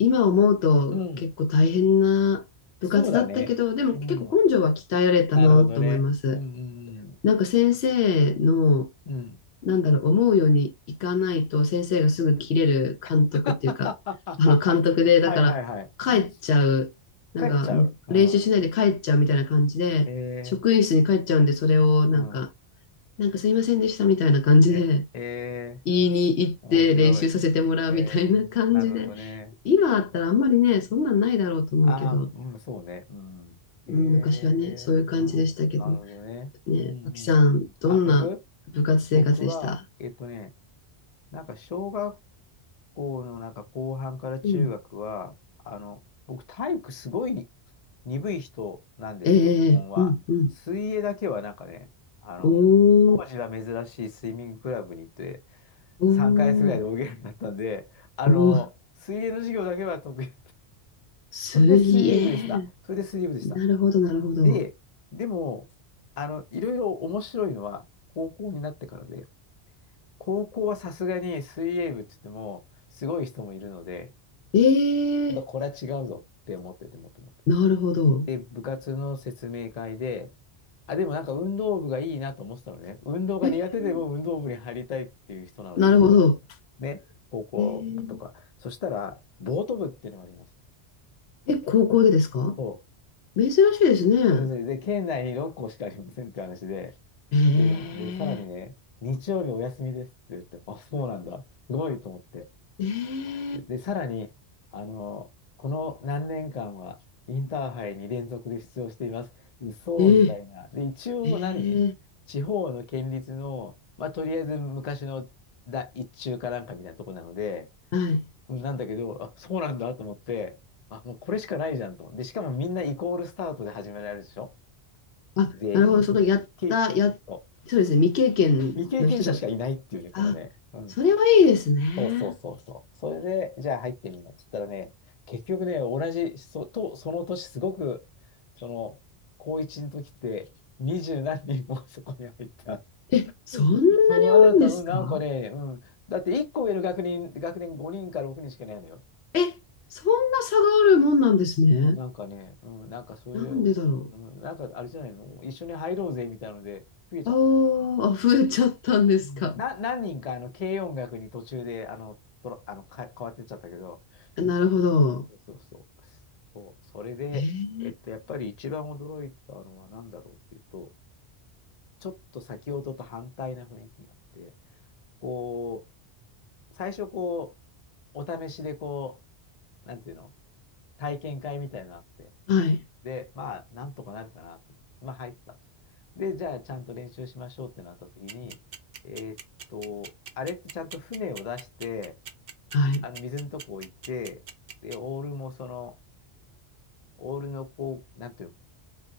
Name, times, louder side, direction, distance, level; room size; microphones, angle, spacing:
voice 1, 0.0-1.0 1.4-2.4 2.8-6.4 7.2-8.9 9.6-13.9 14.4-15.5 16.0-16.9 17.3-20.1 20.6-22.5 23.2-25.1 25.9-29.1 29.6-32.3 33.9-36.0 36.7-38.3 38.8-39.8 44.4-44.7 49.2-50.5 52.4-53.2 56.0-56.8 58.3-58.6 61.3-62.6 63.6-64.5 74.5-75.4 77.5-78.3 83.4-83.5 83.8-83.9 85.8-86.4 87.6-88.2 91.5-92.6 93.4-94.5 97.3-98.4 102.8-103.6 110.0-110.3 111.3-111.9 117.9-118.2 125.4-126.4 126.7-127.1 127.7-129.4 130.1-130.3 131.0-132.3 143.1-144.7 149.3-149.5 149.9-152.0 153.3-154.1 157.3-159.5 164.4-165.3 167.3-167.9 182.5-182.8 192.7-193.0, left 5 dB, 75° left, 0.9 m, -20 dB
voice 2, 0.9-1.3 2.8-3.5 3.9-4.3 5.3-7.2 9.1-9.4 13.3-14.7 15.2-16.3 17.4-18.5 20.1-20.6 22.1-22.4 24.7-24.8 25.1-25.8 26.6-27.3 27.9-28.4 28.7-29.5 31.9-33.6 33.9-37.5 37.8-38.4 39.1-40.5 41.3-42.2 43.0-45.3 45.6-46.0 46.3-47.4 48.0-49.3 49.6-50.1 50.6-51.9 52.2-52.6 53.1-55.4 56.1-58.7 59.0-60.3 61.5-63.6 64.3-64.7 65.1-65.6 66.2-67.8 68.1-69.3 70.3-72.6 72.9-74.1 75.3-76.2 76.5-77.3 78.3-80.3 80.9-86.2 86.8-87.0 87.3-90.5 92.6-92.8 94.3-96.9 97.5-98.7 99.0-101.4 101.7-102.5 103.5-104.3 104.7-105.3 105.6-107.0 107.3-109.3 109.6-111.8 112.3-113.7 114.0-115.3 115.7-117.7 118.5-120.6 120.9-124.5 125.5-126.1 126.6-126.8 127.3-127.4 128.7-130.9 132.0-134.9 135.3-138.0 138.6-139.0 139.4-140.5 140.8-142.8 143.5-143.7 144.1-145.8 146.1-149.0 151.8-153.6 154.1-156.8 157.1-157.4 159.2-162.1 162.4-164.3 165.5-165.8 166.5-167.5 167.8-170.4 170.7-170.9 172.0-174.1 174.3-174.5 175.2-175.8 176.8-177.5 178.1-179.2 179.9-180.3 181.0-182.3 183.0-184.6 185.0-185.6 186.2-188.6 189.0-189.4 189.7-192.1 193.0-194.4 194.8-195.9 197.2-198.5, left 5 dB, 45° left, 0.6 m, -33 dB
sound 1, 188.3-195.0, right 7 dB, 50° right, 0.6 m, -40 dB
3.7 x 2.3 x 2.6 m
omnidirectional pair, 1.1 m